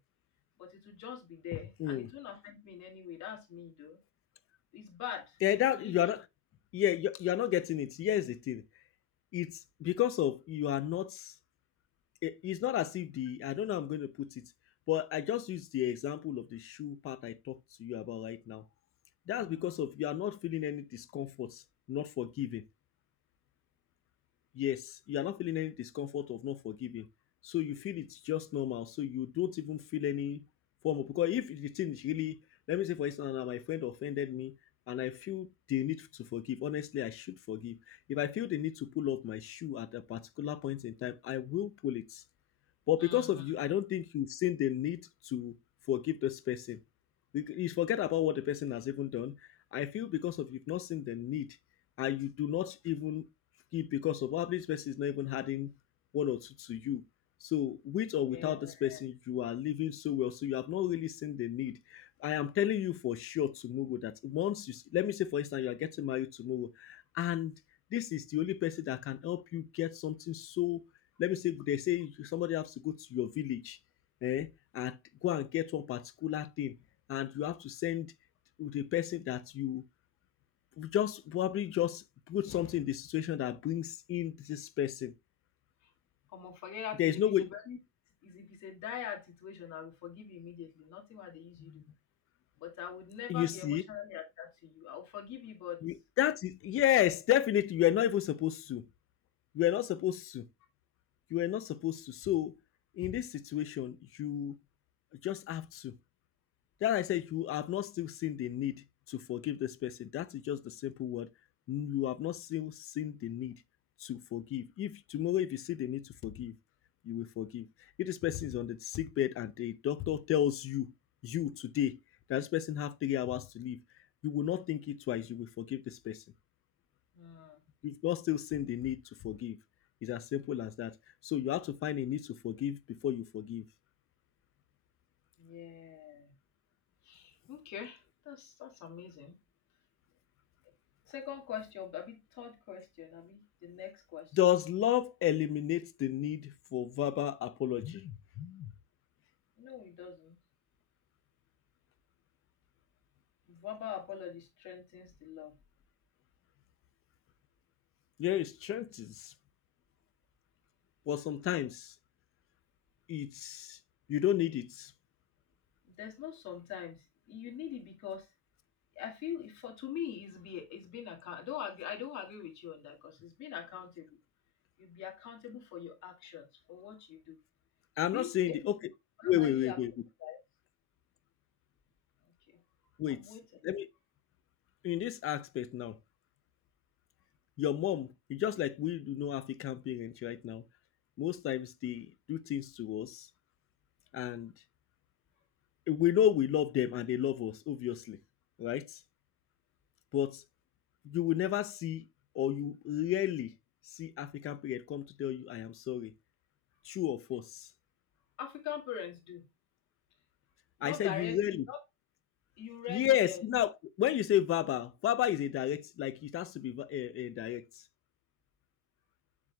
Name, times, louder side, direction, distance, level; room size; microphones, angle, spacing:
voice 1, 0.6-4.0 4.7-5.4 5.7-5.9 19.3-19.8 43.0-43.4 58.3-59.0 85.8-85.9 86.3-87.8 88.2-91.8 92.6-95.8 127.1-127.6 135.4-136.3 137.0-139.4 141.1-144.4 149.6-150.4 153.5-155.6 165.8-168.3 169.0-174.1 174.8-177.4 178.0-178.6 179.2-179.8 180.2-180.4 182.2-182.6 183.1-183.4 208.4-209.5 210.8-211.4 211.7-211.8 212.6-213.4, left 9 dB, 55° left, 2.2 m, -43 dB
voice 2, 5.4-6.3 6.7-8.6 9.3-11.3 12.2-14.5 14.9-18.6 19.3-21.6 21.9-22.6 24.5-27.1 27.4-30.4 30.8-32.4 32.7-34.5 34.9-42.2 42.9-45.6 45.9-46.8 47.3-49.4 49.7-51.5 52.0-53.2 53.7-55.7 56.1-57.0 57.4-67.5 67.9-70.8 71.2-73.8 74.2-76.8 77.1-78.1 78.6-79.8 80.8-85.1 87.0-87.5 91.7-91.8 93.3-93.8 95.8-98.9 99.5-100.5 101.3-102.5 103.0-104.6 105.2-106.0 106.8-111.3 111.7-113.6 114.0-116.6 117.0-117.7 118.0-120.9 121.2-122.0 122.3-123.8 124.2-126.2 127.8-129.6 130.0-130.9 131.2-133.6 144.3-148.7 158.2-159.3 161.1-161.9 163.1-163.8 164.1-164.9 178.0-178.7 179.2-179.9 183.0-183.2 183.6-183.9 184.8-186.0 187.6-190.6 191.2-193.3 194.1-194.5 195.9-198.2 198.6-199.0 200.1-200.4 201.0-202.0 202.3-203.5 203.9-206.1 206.8-207.7 210.8-211.6 212.9-213.7 214.0-217.6, left 12 dB, 40° left, 0.6 m, -33 dB
7.9 x 7.4 x 2.3 m
cardioid pair, 170°, 33 cm